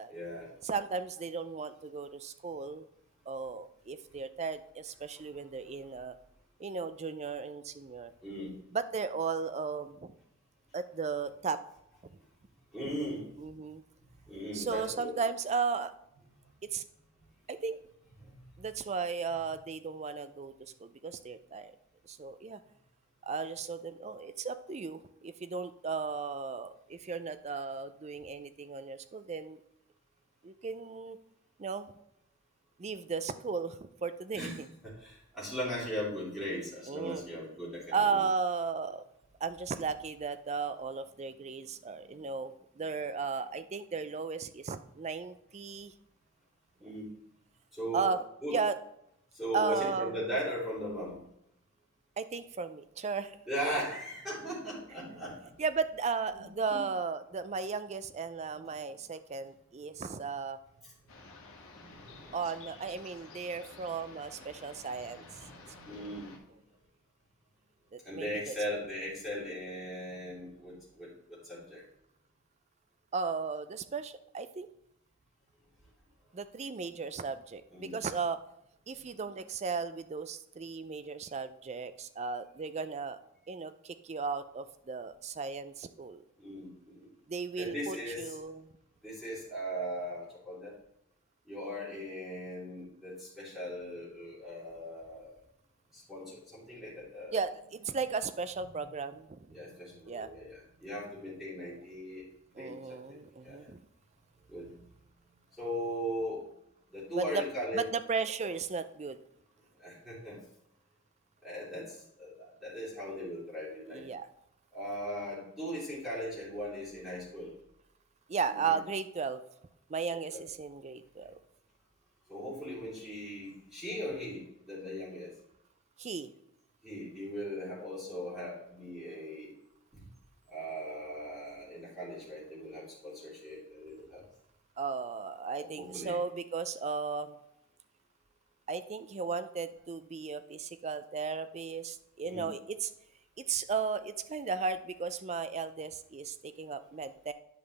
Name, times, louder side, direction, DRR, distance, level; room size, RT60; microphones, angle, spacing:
voice 1, 0.1-0.5 8.2-8.5 12.7-13.2 14.3-15.1 18.2-18.3 34.3-38.2 46.8-47.1 47.8-48.1 48.4-48.6 49.3-51.2 53.5-55.4 56.3-56.4 56.7-56.8 58.5-58.6 60.8-60.9 61.7-62.3 63.8-63.9 65.1-66.3 68.0-71.8 77.7-78.0 86.4-87.1 87.6-88.4 89.0-90.7 91.5-95.3 95.9-97.4 99.5-102.2 102.6-103.7 104.5-104.9 105.6-106.4 106.9-107.9 108.4-108.5 109.8-110.4 111.4-114.0 114.7-117.5 118.6-118.7 120.3-120.4 122.3-125.3 126.8-129.5 129.9-130.0 130.5-134.2 135.6-136.2 142.2-142.4, equal, ahead, -10 dB, 3.2 m, -39 dB
voice 2, 0.6-2.9 3.3-6.1 6.6-8.1 8.7-10.1 10.7-11.6 13.4-13.8 14.5-15.9 16.6-16.8 17.5-17.8 18.6-21.7 22.1-22.6 23.2-29.6 30.4-31.2 31.6-31.9 32.8-34.7 36.9-37.2 37.9-39.0 39.4-45.9 47.9-48.2 48.5-48.8 49.5-50.2 52.2-53.4 55.6-60.6 62.3-65.3 65.9-66.1 67.9-68.8 73.1-74.7 76.3-78.4 78.9-83.2 83.5-86.2 87.3-88.7 97.3-99.5 100.1-100.3 102.6-103.8 107.2-107.4 107.7-109.2 113.9-114.3 118.3-119.4 119.9-121.4 126.0-126.3 134.8-137.4 138.7-142.9 143.5-147.3, right 5 dB, 30° right, 12 dB, 0.4 m, -35 dB
sound 1, 61.1-66.4, left 3 dB, 80° left, 1.4 m, -52 dB
10.0 x 5.3 x 3.3 m, 0.78 s
head